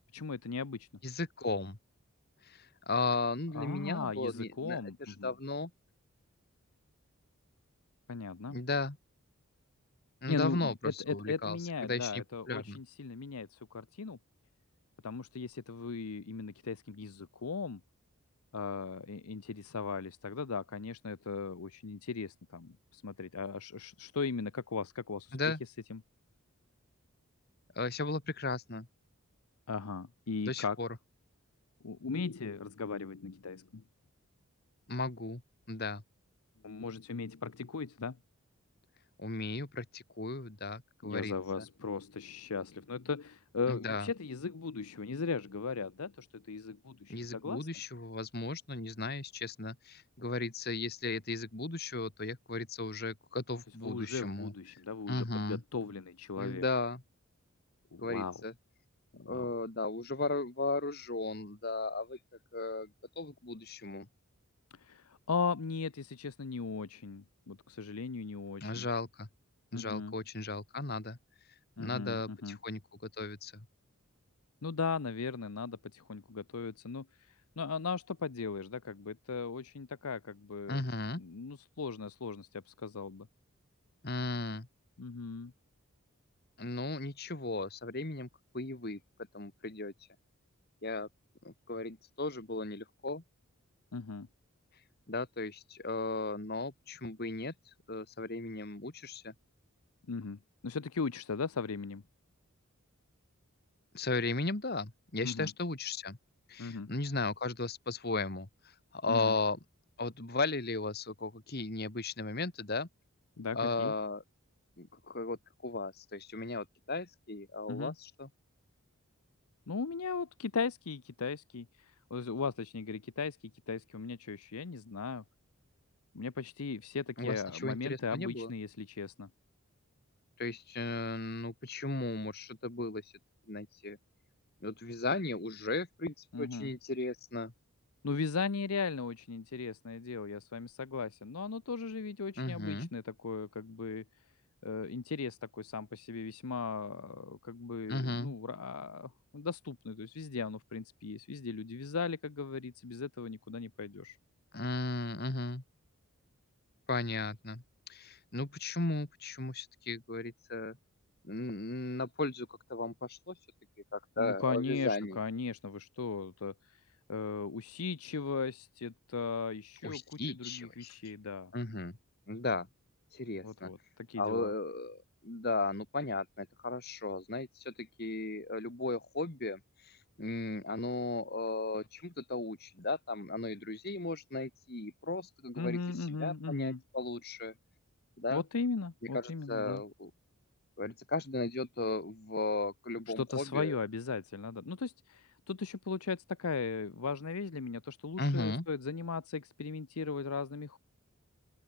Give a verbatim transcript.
Почему это необычно? Языком. А, ну, для меня А, было, не- да, языком. это же Мгм. давно. Понятно. Да, ну, Не, давно ну это, просто это, это увлекался, когда меняет, еще да, не это популярно. очень сильно меняет всю картину, потому что если это вы именно китайским языком а, и- интересовались, тогда да, конечно, это очень интересно там посмотреть. А ш- ш- что именно, как у вас, как у вас Да, успехи с этим? все было прекрасно. Ага. И До сих как? пор У- Умеете разговаривать на китайском? могу. Да, М, Можете, умеете, практикуете, да? умею, практикую, да, как Я за говорится. вас просто счастлив. Но это э, Да, вообще-то язык будущего. Не зря же говорят, да, то, что это язык будущего. язык Согласны? будущего, возможно, не знаю, если честно. Говорится, если это язык будущего, то я, как говорится, уже готов То к есть вы уже в будущему. будущем, да, вы уже Мгм. подготовленный человек. Да, как Вау, говорится. вау. Э, да, уже вооружен, да. А вы как, э, готовы к будущему? А, нет, если честно, не очень. Вот, к сожалению, не очень. Жалко. Жалко, Мгм, очень жалко. А надо. мгм, Надо мгм. потихоньку готовиться. Ну да, наверное, надо потихоньку готовиться. Ну, ну, а, ну, а что поделаешь, да, как бы это очень такая, как бы, Мгм. ну, сложная сложность, я бы сказал бы. М. Мгм. Ну, ничего, со временем как бы и вы к этому придете. Я, ну, как говорится, тоже было нелегко, Мгм. да, то есть, э, но почему бы и нет? Э, со временем учишься. Мгм. Но все-таки учишься, да, со временем? Со временем, да. Я считаю, Мгм. что учишься. Мгм. Ну, не знаю, у каждого с по-своему. Мгм. А, а вот бывали ли у вас, э, ко какие необычные моменты, да, Да, какие? а, м, как вот как у вас? То есть у меня вот китайский, а у Мгм. вас что? Ну, у меня вот китайский и китайский. Вот у вас, точнее говоря, китайский и китайский. У меня что еще? Я не знаю. У меня почти все У вас такие ничего моменты интересного не было? обычные, если честно. То есть, э, ну почему? Может, что-то было всё-таки найти? Вот вязание уже, в принципе, очень Мгм. интересно. Ну, вязание реально очень интересное дело, я с вами согласен. Но оно тоже же ведь очень Мгм. обычное такое, как бы, э, интерес такой сам по себе весьма, э, как бы, Мгм. ну, ра доступный. То есть везде оно, в принципе, есть. Везде люди вязали, как говорится, без этого никуда не пойдешь. М, мгм. Понятно. Ну почему почему все-таки, как говорится, н на пользу как-то вам пошло все-таки как-то, Ну, э, конечно, вязание? конечно, вы что, это, э, усидчивость, это еще куча других вещей, Усидчивость. да. Мгм. Да, интересно. Вот-вот, такие А вы, дела. э, да, ну понятно, это хорошо. Знаете, все-таки, э, любое хобби, м, оно, э, чему-то-то учит, да, там оно и друзей может найти, и просто, как Мгм, говорится, мгм, себя понять мгм. получше, да. Вот именно, Мне вот именно, да. кажется, у как говорится, каждый найдет, э, в к любом Что-то хобби. свое обязательно, да. Ну, то есть тут еще получается такая важная вещь для меня, то, что лучше Мгм. стоит заниматься, экспериментировать разными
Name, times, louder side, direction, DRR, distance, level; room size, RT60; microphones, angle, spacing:
voice 1, 0.1-0.9 3.5-5.3 8.1-8.6 10.3-14.2 15.0-17.8 18.5-25.4 25.9-26.0 29.7-30.8 31.8-33.8 36.6-38.2 41.0-47.7 53.8-56.6 57.9-58.4 59.1-59.5 64.9-68.9 69.7-70.1 71.8-72.6 74.6-77.1 77.6-80.8 81.2-83.3 85.0-85.5 93.9-94.3 100.1-102.0 105.2-105.5 106.6-106.9 109.1-109.3 113.4-113.9 117.7-117.9 119.7-121.7 122.1-123.4 123.7-125.2 126.1-129.3 136.3-136.7 138.0-144.0 144.6-154.2 164.2-166.5 167.1-170.0 170.3-171.5 173.4-173.8 174.1-174.5 185.6-186.8 188.3-189.8 193.2-200.8, left 5 dB, 85° left, 0.7 m, -37 dB
voice 2, 1.0-1.8 2.5-4.8 5.2-5.7 8.5-9.0 10.2-12.8 25.3-25.6 27.8-28.9 30.5-30.9 34.9-35.4 35.7-36.0 39.2-41.6 43.7-44.1 47.1-54.5 55.1-55.6 56.4-57.0 58.0-58.5 59.3-62.2 62.5-62.9 63.2-64.1 68.6-69.3 69.7-71.2 71.8-72.8 73.2-73.7 80.7-81.2 84.0-84.7 86.6-88.3 88.5-89.0 89.3-89.9 90.8-91.1 91.4-93.2 95.1-97.5 97.9-99.3 103.9-106.2 106.5-108.5 108.9-109.6 110.0-112.9 113.5-114.2 114.8-118.3 127.2-128.5 130.4-133.0 133.5-134.0 134.6-137.5 142.4-142.9 147.9-148.3 154.5-155.6 156.9-160.8 161.2-163.4 163.9-165.2 169.8-170.9 171.5-172.0 172.3-172.7 173.1-173.7 174.2-179.6 179.9-185.8 186.2-187.5 188.2-188.4 189.1-190.1 190.8-193.8 198.2-198.7, left 3 dB, 45° left, 1.9 m, -36 dB
open air
head